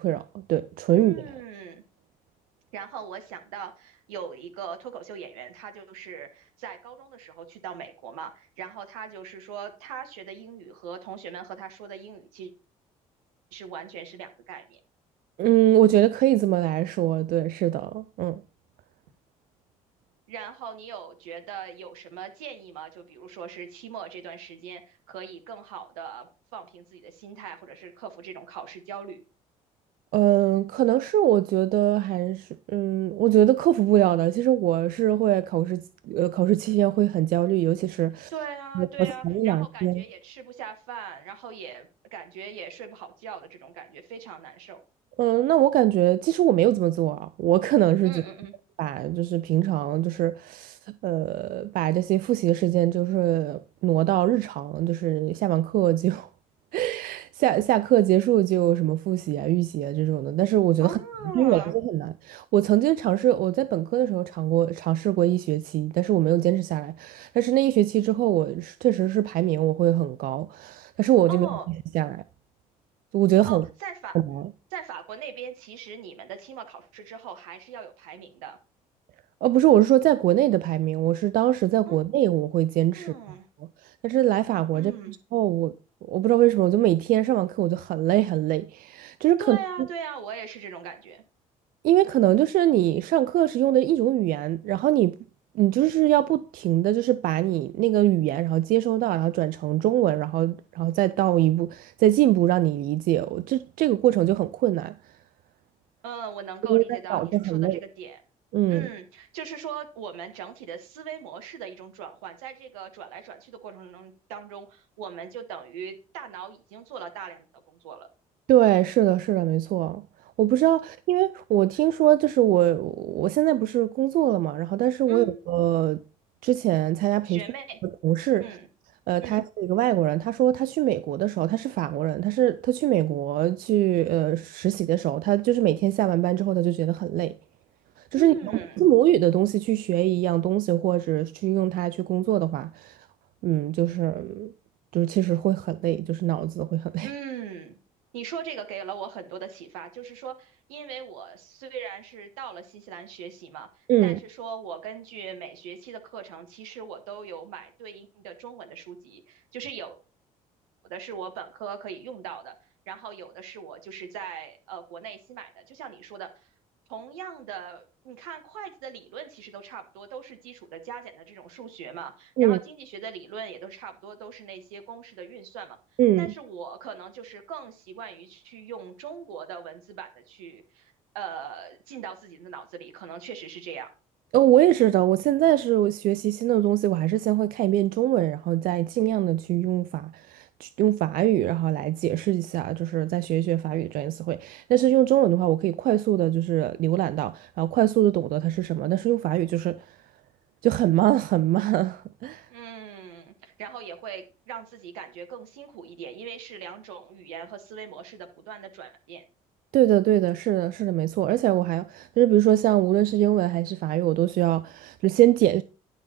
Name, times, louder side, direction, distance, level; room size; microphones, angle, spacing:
voice 1, 0.0-1.1 15.4-18.4 30.1-38.3 38.7-40.0 45.2-48.2 48.8-56.3 56.7-61.0 61.3-72.2 73.1-73.7 74.1-74.5 79.4-83.2 83.8-85.7 86.1-89.6 91.8-95.2 95.5-104.9 106.7-107.8 108.5-108.9 118.5-120.0 120.4-126.0 126.4-127.4 127.8-128.6 129.1-137.4 138.1-143.0 143.4-144.5 144.9-147.1 153.9-154.2 172.4-172.6 176.0-176.3 184.3-200.0 200.6-202.5 209.7-215.6, right 14 dB, 55° right, 0.4 m, -23 dB
voice 2, 0.9-1.8 2.7-12.5 13.5-14.8 20.3-29.2 38.3-44.8 48.0-48.5 60.8-61.7 71.3-71.7 73.4-74.1 74.7-78.6 81.9-82.0 83.0-83.5 84.7-85.2 89.4-91.2 106.0-108.2 108.7-118.1 125.1-125.4 127.2-127.8 128.4-128.7 129.2-129.4 138.2-138.8 147.0-147.8 148.1-160.0 160.8-162.5 162.9-166.3 166.9-175.8 176.2-183.9 202.5-209.2, right 8 dB, 75° right, 1.5 m, -40 dB
10.5 x 6.4 x 4.3 m
figure-of-eight pair, 50°, 18 cm